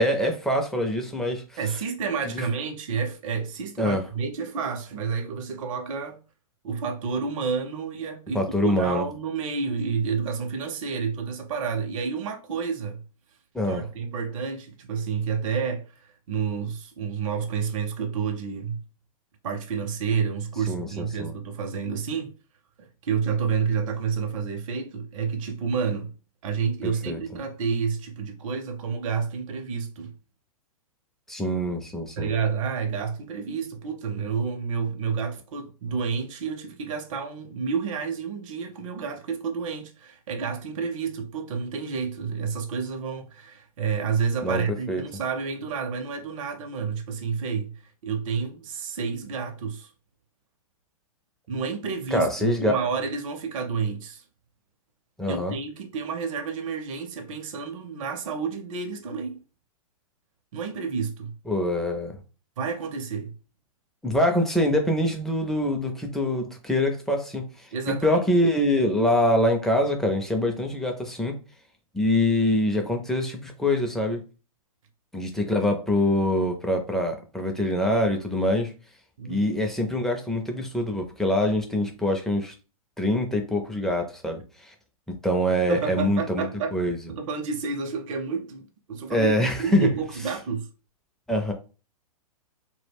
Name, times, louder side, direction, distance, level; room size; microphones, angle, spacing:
voice 1, 0.0-1.4 2.3-2.4 3.8-4.0 8.3-9.1 13.5-13.9 20.7-21.3 26.8-27.2 31.3-32.3 44.4-45.0 52.1-52.8 55.2-55.5 61.5-62.2 64.0-71.4 71.9-74.2 75.1-78.7 79.3-82.5 83.0-84.7 85.1-86.4 86.7-87.0 89.1-89.9 91.3-91.5, left 1 dB, ahead, 0.4 m, -24 dB
voice 2, 1.6-6.2 6.6-13.0 13.6-18.8 19.4-22.3 22.8-26.1 26.4-30.1 32.2-47.7 48.0-49.9 51.5-54.2 55.3-59.4 60.5-61.3 62.6-63.3 67.7-68.2 79.2-79.5 85.7-86.8 87.1-89.3 89.6-90.7, right 5 dB, 60° right, 0.6 m, -30 dB
2.2 x 2.1 x 3.3 m
hypercardioid pair, 125°, 19 cm